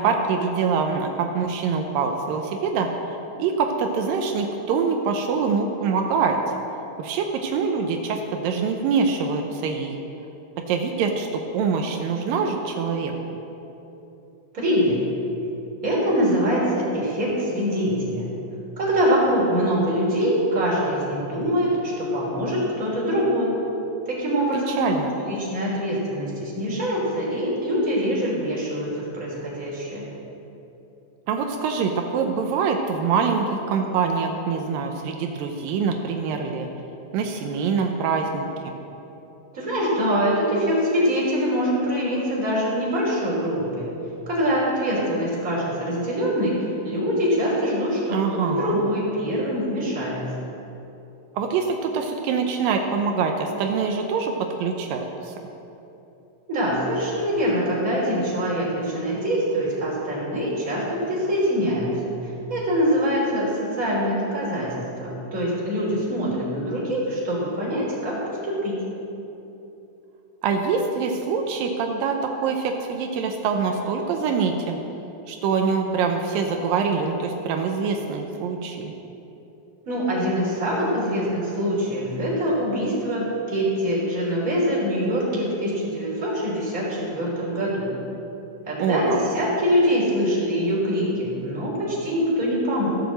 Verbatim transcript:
В парке видела, м, как мужчина упал с велосипеда, и как-то, ты знаешь, никто не пошел ему помогать. Вообще, почему люди часто даже не вмешиваются и хотя видят, что помощь нужна же человеку? Привет! Это называется эффект свидетеля. Когда вокруг много людей, каждый из них думает, что поможет кто-то другой. Таким образом, Печально. личная ответственность снижается, и люди реже вмешиваются в происходящее. А вот скажи, такое бывает в маленьких компаниях, не знаю, среди друзей, например, или на семейном празднике? Ты знаешь, да, этот эффект свидетеля может проявиться даже в небольшой группе. Когда ответственность кажется разделенной, люди часто ждут, что кто-то Ага. другой первым вмешается. А вот если кто-то все-таки начинает помогать, остальные же тоже подключаются? Да, совершенно верно, когда один человек начинает действовать, а остальные часто присоединяются. Это называется социальное доказательство. То есть люди смотрят на других, чтобы понять, как поступить. А есть ли случаи, когда такой эффект свидетеля стал настолько заметен, что о нем прям все заговорили, ну, то есть прям известные случаи? Ну, один из самых известных случаев– это убийство Кетти Дженовезе в Нью-Йорке в тысяча девятьсот шестьдесят четвёртом году. О Тогда как. десятки людей слышали ее крики, но почти никто не помог.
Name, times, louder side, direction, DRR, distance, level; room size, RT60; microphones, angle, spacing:
voice 1, 0.0-2.9 3.4-6.4 7.0-10.0 10.7-13.1 24.7-25.1 31.3-36.7 37.1-38.5 48.1-48.8 51.3-54.3 54.6-55.3 70.4-74.8 75.3-78.9 88.8-89.2, right 5 dB, 85° right, 3 dB, 2.5 m, -24 dB
voice 2, 14.5-15.0 15.8-18.3 18.8-23.5 24.1-30.1 39.5-43.9 44.3-46.5 46.8-48.2 48.4-50.2 56.5-62.2 62.5-68.8 79.9-87.9 88.6-92.9, equal, 25° right, -6 dB, 3.6 m, -24 dB
14.5 x 7.1 x 7.6 m, 3.0 s
omnidirectional pair, 4.0 m